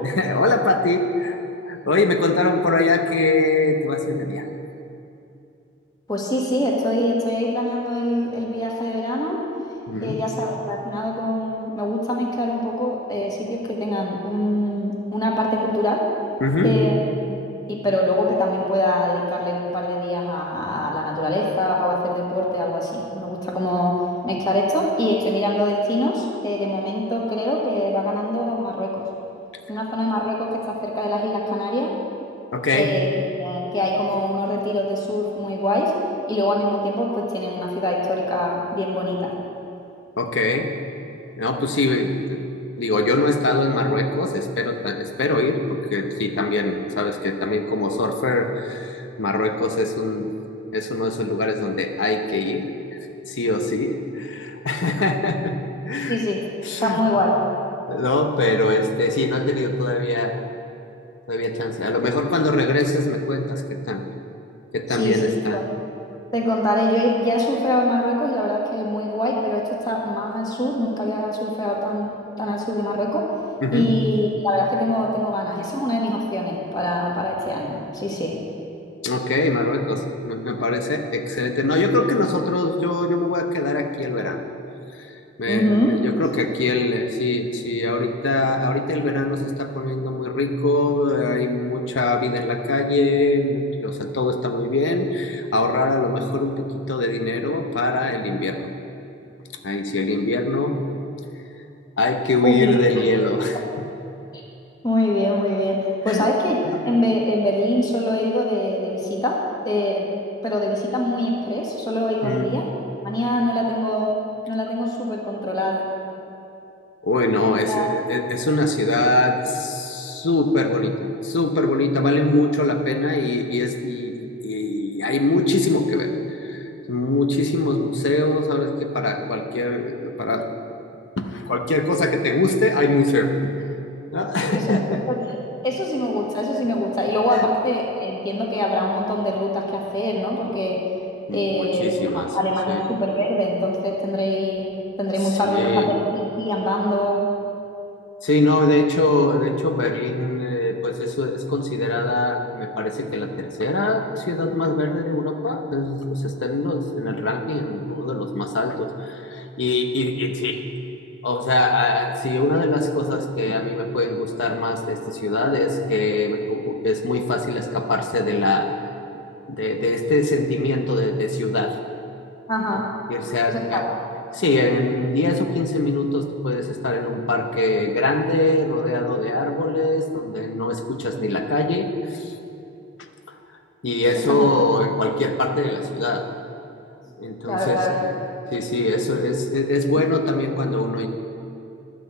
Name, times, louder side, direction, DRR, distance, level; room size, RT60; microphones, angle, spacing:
voice 1, 0.0-1.4 1.7-4.5 9.9-10.2 16.4-16.8 32.5-32.9 40.2-40.7 41.4-42.4 42.8-50.3 50.7-52.7 53.3-55.6 55.8-56.2 56.6-57.0 57.9-60.4 61.3-64.0 64.7-65.6 73.6-73.9 79.0-84.4 85.4-98.7 99.6-100.7 102.0-103.8 106.1-106.3 106.9-107.0 112.2-112.5 117.0-124.1 124.4-126.1 126.4-130.4 131.2-133.5 134.1-135.0 137.3-137.5 141.3-142.3 142.7-142.8 145.4-146.0 148.2-160.6 161.2-168.7 169.5-171.7 172.7-172.8 173.1-173.8 174.3-182.3 183.8-186.2 187.2-188.1 188.5-191.1, left 2 dB, 85° left, 7 dB, 0.8 m, -22 dB
voice 2, 6.1-9.4 10.0-16.1 16.6-17.0 17.3-29.0 29.7-31.9 32.7-33.1 33.4-35.9 36.3-39.3 56.1-56.4 56.8-57.4 65.0-65.7 66.3-72.1 72.4-73.3 73.7-78.3 85.5-86.0 102.4-103.0 104.3-104.4 104.8-106.6 106.8-110.1 110.4-112.7 113.0-114.1 114.5-115.9 117.5-117.9 134.5-135.2 135.6-140.8 141.3-144.7 145.0-147.3 172.5-172.9 173.5-173.9 184.3-184.6 187.5-187.9, left 1 dB, 20° left, -2 dB, 1.4 m, -23 dB
11.5 x 6.1 x 8.0 m, 2.7 s
head